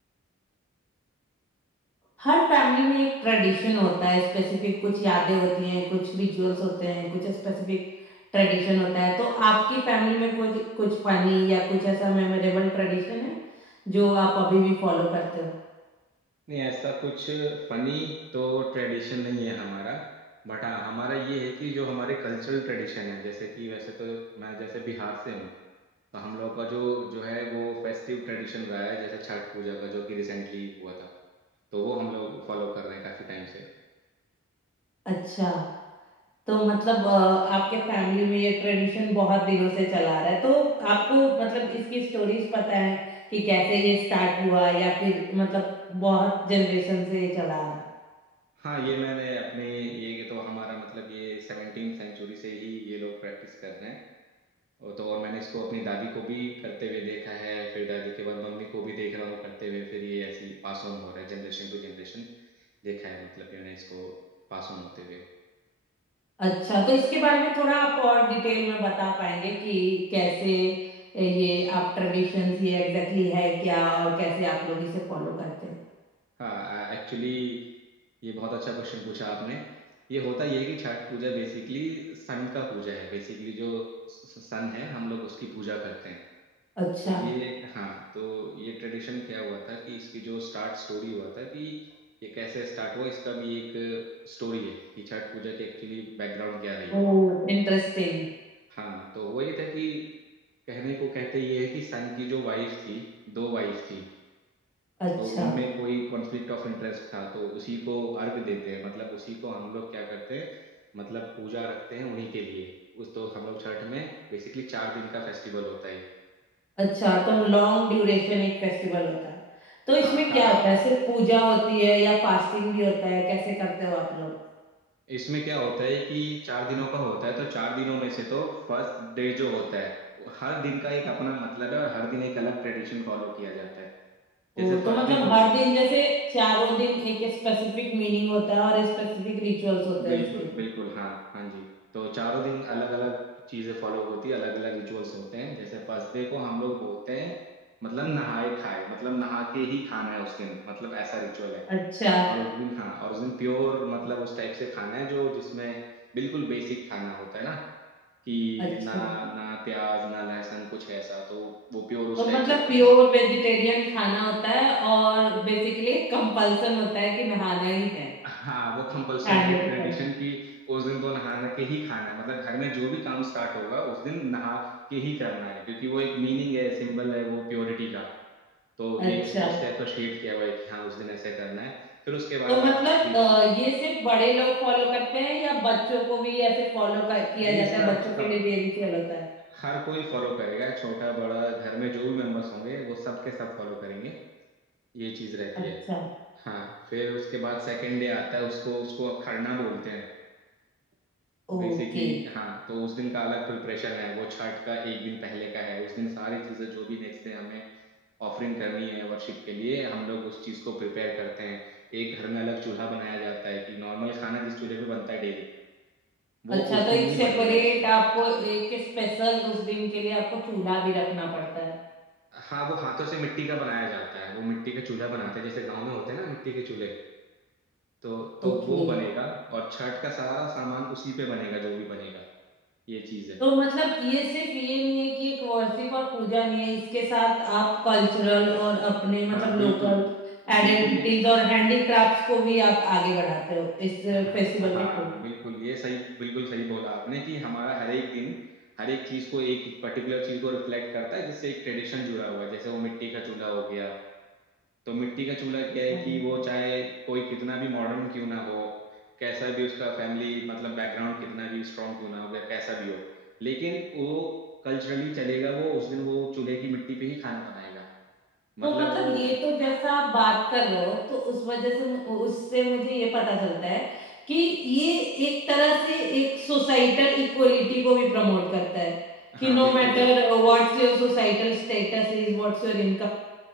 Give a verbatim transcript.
हर family में एक tradition होता है, स्पेसिफिक कुछ यादें होती हैं, कुछ रिचुअल्स होते हैं, कुछ स्पेसिफिक ट्रेडिशन होता है। तो आपकी फैमिली में कुछ कुछ फनी या कुछ ऐसा मेमोरेबल ट्रेडिशन है जो आप अभी भी फॉलो करते हो? नहीं, ऐसा कुछ फ़नी तो ट्रेडिशन नहीं है हमारा। बट हाँ, हमारा ये है कि जो हमारे कल्चरल ट्रेडिशन है, जैसे कि वैसे तो मैं जैसे बिहार से हूँ, तो हम लोग का जो जो है वो फेस्टिव ट्रेडिशन रहा है, जैसे छठ पूजा का जो कि रिसेंटली हुआ था। तो वो हम लोग फॉलो कर रहे हैं काफ़ी टाइम से। अच्छा, तो मतलब अ, आपके फैमिली में ये ट्रेडिशन बहुत दिनों से चला आ रहा है। तो आपको मतलब इसकी स्टोरीज़ पता है कि कैसे ये स्टार्ट हुआ या फिर मतलब बहुत जनरेशन से ये चला आ रहा है? हाँ, ये मैंने अपने ये तो हमारा मतलब ये सेवनटीन्थ सेंचुरी से ही ये लोग प्रैक्टिस कर रहे हैं। और तो और मैंने इसको अपनी दादी को भी करते हुए देखा है, फिर दादी के बाद मम्मी को भी देख रहा हूँ करते हुए, फिर ये ऐसे ही पास ऑन हो रहा है जनरेशन टू जनरेशन। देखा है मतलब मैंने इसको पास ऑन होते हुए। अच्छा, तो इसके बारे में थोड़ा आप और डिटेल में बता पाएँगे कि कैसे ये आप ट्रेडिशंस ये एग्ज़ैक्टली है क्या और कैसे आप लोग इसे फ़ॉलो करते हैं? हाँ, एक्चुअली ये बहुत अच्छा क्वेश्चन पूछा आपने। ये होता ये है कि छठ पूजा बेसिकली सन का पूजा है। बेसिकली जो स स सन है, हम लोग उसकी पूजा करते हैं। तो अच्छा, ये हाँ, तो ये ट्रेडिशन क्या हुआ था कि इसकी जो स्टार्ट स्टोरी हुआ था कि ये कैसे स्टार्ट हुआ, इसका भी एक स्टोरी है कि छठ पूजा की एक्चुअली बैकग्राउंड क्या रही है। ओह! इंटरेस्टिंग। हाँ, तो वो ये था कि कहने को कहते ये है कि सन की जो वाइफ़ थी, दो वाइफ़ थी, तो अच्छा, उनमें कोई कॉन्फ्लिक्ट ऑफ इंटरेस्ट था, तो उसी को अर्घ देते हैं। मतलब उसी को हम लोग क्या करते हैं, मतलब पूजा रखते हैं उन्हीं के लिए। उस तो हम लोग छठ में बेसिकली चार दिन का फेस्टिवल होता है। अच्छा तो लॉन्ग ड्यूरेशन एक फेस्टिवल होता है। तो हाँ, इसमें क्या हाँ। होता है? सिर्फ़ पूजा होती है या फास्टिंग भी होता है? कैसे करते हो आप लोग? इसमें क्या होता है कि चार दिनों का होता है, तो चार दिनों में से तो फर्स्ट डे जो होता है, वो हर दिन का एक अपना मतलब है और हर दिन एक अलग ट्रेडिशन फ़ॉलो किया जाता है। जैसे ओह! तो फर्स्ट डे मतलब को हर दिन जैसे चारों दिन एक स्पेसिफिक मीनिंग होता है और स्पेसिफिक रिचुअल्स होते हैं बिल्कुल, उसके। बिल्कुल, हाँ, हाँ जी। तो चारों दिन अलग-अलग चीज़ें फ़ॉलो होती हैं, अलग-अलग रिचुअल्स होते हैं। जैसे फर्स्ट डे को हम लोग बोलते हैं मतलब नहाए-खाए, मतलब नहा के ही खाना है उस दिन, मतलब ऐसा रिचुअल है। अच्छा, और उस दिन हाँ, और उस दिन प्योर मतलब उस टाइप से खाना है जो जिसमें बिल्कुल बेसिक खाना होता है ना, कि ना अच्छा। ना प्याज़, ना लहसुन कुछ ऐसा, तो वो प्योर तो उस टाइप से मतलब खाना है। प्योर वेजिटेरियन खाना होता है और बेसिकली कंपल्सन होता है कि नहाना ही है, हाँ, वो कंपल्शन है, खाने एक से पहले। ट्रेडिशन की उस दिन तो नहा के ही खाना है, मतलब घर में जो भी काम स्टार्ट होगा उस दिन नहा के ही करना है, क्योंकि वो एक मीनिंग है, सिंबल है वो प्योरिटी का। तो ये उसको अच्छा, उस टाइप का शेड किया हुआ है कि हाँ, उस दिन ऐसे करना है। फिर उसके तो बाद आप मतलब जी, अ, ये सिर्फ़ बड़े लोग फॉलो करते हैं या बच्चों को भी ऐसे फॉलो कर किया नहीं जाता है, सब बच्चों के सब लिए भी ये रिचुअल होता है? हर कोई फ़ॉलो करेगा, छोटा-बड़ा घर में जो भी मेंबर्स होंगे वो सब के सब फ़ॉलो करेंगे, ये चीज़ रहती है। अच्छा, हाँ, फिर उसके बाद सेकंड डे आता है, उसको उसको खरना बोलते हैं। ओके। बेसिकली हाँ, तो उस दिन का अलग प्रिपरेशन है, वो छठ का एक दिन पहले का है। उस दिन सारी चीज़ें जो भी नेक्स्ट डे हमें ऑफरिंग करनी है वर्शिप के लिए, हम लोग उस चीज़ को प्रिपेयर करते हैं। एक घर में अलग चूल्हा बनाया जाता है कि नॉर्मल खाना जिस चूल्हे पे बनता है डेली, वो अच्छा, उस तो दिन एक नहीं बनेगा उस सेपरेट दिन। आपको एक स्पेशल उस दिन के लिए आपको चूल्हा भी रखना पड़ता है। हाँ, वो हाथों से मिट्टी का बनाया जाता है, वो मिट्टी का चूल्हा बनाते हैं, जैसे गाँव में होते हैं ना मिट्टी के चूल्हे, तो तो वो ओके। बनेगा और छठ का सारा सामान उसी पे बनेगा जो भी बनेगा, ये चीज़ है। तो मतलब ये सिर्फ़ ये नहीं है कि एक वर्शिप और पूजा नहीं है, इसके साथ आप कल्चरल और अपने हाँ, मतलब बिल्कुल, लोकल बिल्कुल ये आइडेंटिटीज़ और हैंडीक्राफ्ट्स को भी आप आगे बढ़ाते हो इस हाँ, फेस्टिवल के थ्रू। हाँ, बिल्कुल, ये सही बिल्कुल सही बोला आपने कि हमारा हर एक दिन, हर एक चीज़ को एक पर्टिकुलर चीज़ को रिफ्लेक्ट करता है, जिससे एक ट्रेडिशन जुड़ा हुआ है। जैसे वो मिट्टी का चूल्हा हो गया, तो मिट्टी का चूल्हा क्या है कि हाँ। वो चाहे कोई कितना भी मॉडर्न क्यों ना हो, कैसा भी उसका फैमिली मतलब बैकग्राउंड कितना भी स्ट्रॉन्ग क्यों ना हो या कैसा भी हो, लेकिन वो कल्चरली चलेगा, वो उस दिन वो चूल्हे की मिट्टी पे ही खाना बनाएगा। तो मतलब मतलब वो ये तो जैसा आप बात कर रहे हो तो उस वजह से मु- उससे मुझे ये पता चलता है कि ये एक तरह से एक सोसाइटल इक्वलिटी को भी प्रमोट करता है कि हाँ, नो बिल्कुल। Matter what's your societal status is what's your income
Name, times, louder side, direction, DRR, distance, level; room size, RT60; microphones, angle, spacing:
voice 1, 2.2-7.8 8.3-13.3 13.9-15.5 35.1-35.7 36.5-43.0 43.3-47.8 66.4-70.7 71.1-75.8 86.8-87.3 96.9-98.2 105.0-105.6 116.8-119.4 119.9-124.3 134.6-140.5 151.7-152.3 158.6-159.1 162.2-168.1 169.2-170.0 179.0-179.6 182.5-189.2 195.6-196.0 201.5-202.2 216.5-221.7 228.4-229.0 233.4-240.0 240.5-245.1 255.9-256.1 268.6-278.9 279.4-283.1, right 1 dB, 5° left, -7 dB, 0.9 m, -24 dB
voice 2, 16.5-20.1 20.4-25.5 26.1-31.1 31.7-33.7 48.6-54.0 54.8-62.3 62.8-64.1 64.5-65.2 76.4-77.6 78.2-79.6 80.1-86.2 87.0-91.8 92.2-97.0 98.7-100.0 100.7-104.1 105.2-110.5 110.9-112.7 112.9-116.0 117.3-117.4 120.0-120.5 125.1-129.9 130.2-133.9 134.6-135.5 140.0-141.7 141.9-143.2 143.5-147.3 147.8-151.6 152.2-155.8 156.1-157.6 158.3-162.9 168.2-174.6 174.9-178.1 178.8-181.7 182.1-182.7 183.0-183.1 187.5-188.3 189.5-194.2 194.9-195.8 196.4-200.0 201.5-207.6 208.2-211.6 211.9-215.4 216.4-217.6 222.3-226.9 228.0-232.2 232.9-233.4 239.3-240.0 240.5-241.1 244.2-248.3 248.8-253.9 254.9-258.7 259.2-263.0 263.4-264.3 264.6-267.8 268.6-269.4 279.3-280.1, right 3 dB, 45° right, 0 dB, 0.3 m, -32 dB
3.9 x 2.3 x 4.6 m, 1.2 s
head